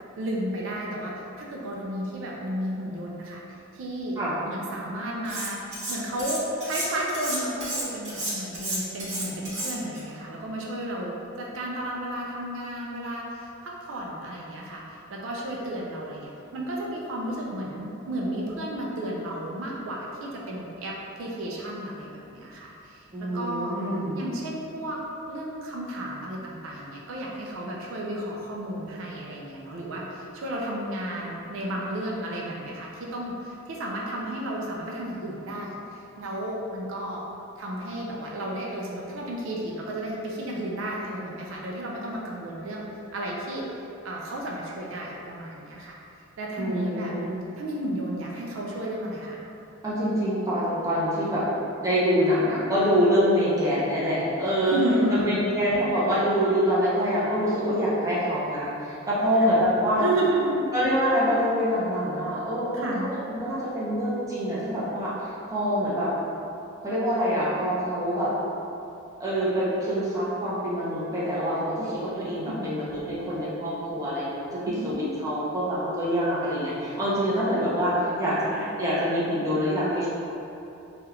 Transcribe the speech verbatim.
ลืมไปได้ แต่ว่าถ้าเกิดกรณีที่แบบมันมีหุ่นยนต์น่ะค่ะ ที่ค่ะ มันสามารถมา เหมือนเขาคล้าย ๆ ตัวนี้ก็คือเป็นเหมือน เหมือนเป็น เป็น เหมือนเป็นเพื่อน อย่างเงี้ยค่ะ แล้วก็มาช่วยเราจัดการตารางเวลาทำงาน เวลาพักผ่อน อะไรอย่างเงี้ยค่ะ แล้วก็ช่วยเตือนเรา อะไรเงี้ย มันก็จะมีความรู้สึกเหมือน เหมือนมีเพื่อนมาเตือนเรามากกว่าที่จะเป็นแอปพลิเคชัน อะไรแบบเนี้ยค่ะ อืแล้วก็อย่าม งเช่น พวกเรื่องคำถามอะไรต่าง ๆ อย่างเงี้ย ก็อยากให้เขาแบบช่วยวิเคราะห์ข้อมูลให้ อะไรอย่างเงี้ยเนาะ หรือว่าช่วยเราทำงานในบางเรื่อง อะไรแบบเนี้ยค่ะ ที่ต้อง ที่สามารถทำให้เราสามารถไปทำอย่างอื่นได้ แล้วมันก็ทำให้แบบว่าเราได้ เออ สมมุติถ้าเราเป็นครีเอทิฟเราก็จะได้ไปคิดอย่างอื่นได้ อะไรแบบเนี้ยค่ะ โดยที่เราไม่ต้องมากังวลเรื่องอะไรที่ อ่า เขาสามารถช่วยได้ ประมาณเนี้ยค่ะ แล้วทอืางนี้แบบ ม ถ้ามีหุ่นยนต์อยากให้เขาช่วยเรื่องอะไรคะ? เอาจริง ๆ ตอน ตอนที่แบบได้ดูหนังอะ ก็ดูเรื่อง Megan เนี่ยแหละ เออ อืแต่ ม Megan พอแบบว่าดู ดูตอนแรก ๆ อะก็รู้สึกว่าอยากได้เขานะ แต่พอคเห่มือนแบบว่า ะ เขาเรียกว่าอะไร พอดูไปหลัง ๆ อะ เออ คมั่นก็่ะ น่าจะเป็นเรื่องจริงอะ ที่แบบว่าพอเหมือนแบบ เขาเรียกว่าอะไรอะ พอเขาแบบ เออ แบบซึมซับความเป็นมนุษย์ไปแล้วอะ เขาก็จะคิดว่าตัวเองแอบืบเป็นมนุษย์ เป็นคนในครอบครัว อะไรอย่างเงี้ย จะปิดสวิตช์เขาก็แบบ ก็ยาก อะไรอย่างเงี้ย เอาจริง ๆ ถ้าเกิดแบบว่าอยากจะ อยากจะมีหุ่นยนต์ แล้วอยากให้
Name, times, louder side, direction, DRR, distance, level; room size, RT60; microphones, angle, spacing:
voice 1, 0.2-3.4 3.7-4.2 4.4-23.8 24.1-25.0 25.3-37.2 37.6-43.6 44.0-46.0 46.4-47.1 47.6-49.4 54.6-55.5 59.4-59.5 60.0-60.9 62.7-63.2 72.5-72.8 74.7-75.1, right 1 dB, 70° right, -3 dB, 0.4 m, -32 dB
Cutlery silverware, 5.2-5.9 6.2-10.0, right 1 dB, 35° right, 1.4 m, -32 dB
voice 2, 23.1-24.2 46.6-47.3 49.8-51.4 51.8-54.8 55.1-60.1 60.7-65.1 65.5-66.1 66.8-68.3 69.2-80.1, equal, 15° right, -9 dB, 0.6 m, -25 dB
3.4 x 2.3 x 2.9 m, 2.8 s
head